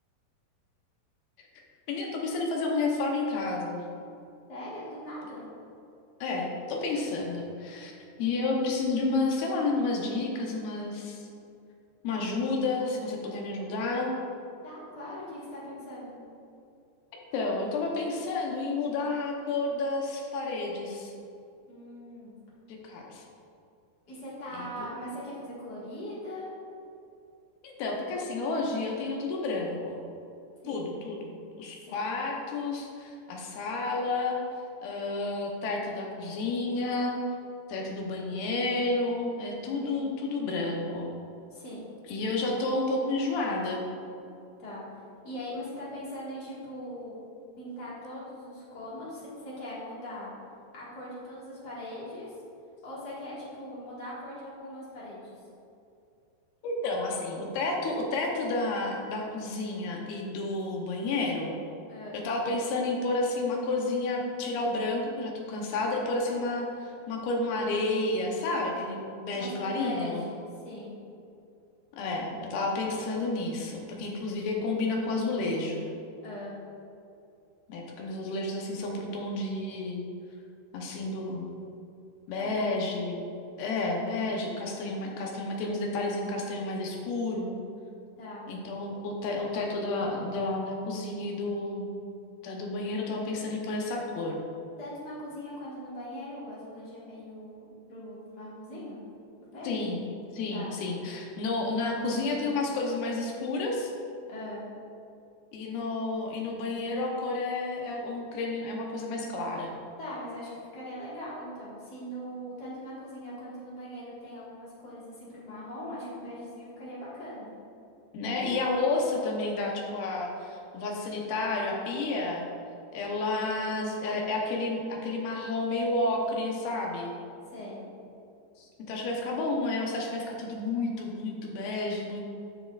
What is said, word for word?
Menina, tô pensando em fazer uma reforma em casa. Sério? Do nada? É, tô pensando. E eu preciso de umas, sei lá, umas dicas, umas, uma ajuda, se você puder me ajudar. Tá, claro. O que que você tá pensando? Então, eu tava pensando em mudar a cor das paredes Hum. de casa. E você E tá. por- Mas você quer fazer colorida? Então, porque assim, hoje eu tenho tudo branco. Tudo, Sim. tudo. Os Certo. quartos, a sala, ah, teto da cozinha, teto do banheiro, é tudo, tudo branco. Sim. E eu já tô um pouco enjoada. Tá. E aí você tá pensando em, tipo, pintar todos os cômodos? Você você quer mudar a cor de todas as paredes? Ou você quer, tipo, mudar a cor de algumas paredes? Então, assim, o teto, o teto da, da cozinha e do banheiro, Ah, eu tava pensando em pôr assim uma corzinha, tirar o branco, que eu já tô cansada, e pôr assim uma, uma cor uma areia, sabe? Aquele bege mais um clarinho. bege, sim. É, eu tava pensando nisso, porque inclusive combina com azulejo, Ah, né? Porque os azulejos assim são pro tom de, assim, do castanho. bege, é, bege, castanho, mais- castanho, mas tem uns detalhes em castanho mais escuro. Tá. Então, o, te- o teto da, da, da cozinha e do, da- do banheiro, eu tava pensando em pôr essa cor. Tanto na cozinha quanto no banheiro, o azulejo é meio pro, pro marronzinho? Pro bege? Sim, sim, Tá. sim. No, na cozinha tem umas cores mais escuras Ah, e no, e no banheiro a cor é, é um creme, é uma coisa mais clara. tá, mas acho que ficaria legal, então. Se no, tanto na cozinha quanto no banheiro tem algumas cores assim pro marrom, acho que o begezinho ficaria bacana. Né? E a louça também da, tipo, a, o vaso sanitário, a pia, elas, é, é aquele, aquele marrom meio ocre, sabe? Sei. Então acho que vai ficar bom, né? Você acha que vai ficar tudo muito, muito bege, muito...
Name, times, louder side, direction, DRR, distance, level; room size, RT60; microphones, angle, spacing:
voice 1, 1.9-3.8 6.2-7.9 8.2-11.2 12.0-14.1 17.3-21.1 22.8-23.2 24.5-24.7 27.6-30.0 30.7-34.4 34.8-37.2 37.7-41.1 42.1-43.8 56.6-61.5 62.2-70.2 71.9-75.8 77.7-80.0 80.7-81.5 82.3-83.3 83.6-87.5 88.5-91.9 92.4-94.4 99.6-100.0 100.3-103.9 105.5-109.7 118.1-122.5 122.9-127.1 128.6-132.2, left 2 dB, 75° left, 0 dB, 2.8 m, -31 dB
voice 2, 4.5-5.5 14.6-16.2 21.7-22.3 24.1-26.5 30.6-30.8 31.8-32.0 39.8-40.0 41.5-41.8 44.6-44.8 45.2-47.2 47.6-50.3 50.7-52.3 52.8-55.4 61.9-62.2 69.1-70.4 70.6-70.9 76.2-76.5 82.4-82.9 88.2-88.4 94.8-99.0 99.4-99.9 100.5-100.7 104.3-104.6 110.0-117.5 122.9-123.2 127.5-127.8, equal, 50° left, -8 dB, 1.2 m, -41 dB
10.0 x 6.6 x 2.4 m, 2.5 s
omnidirectional pair, 4.7 m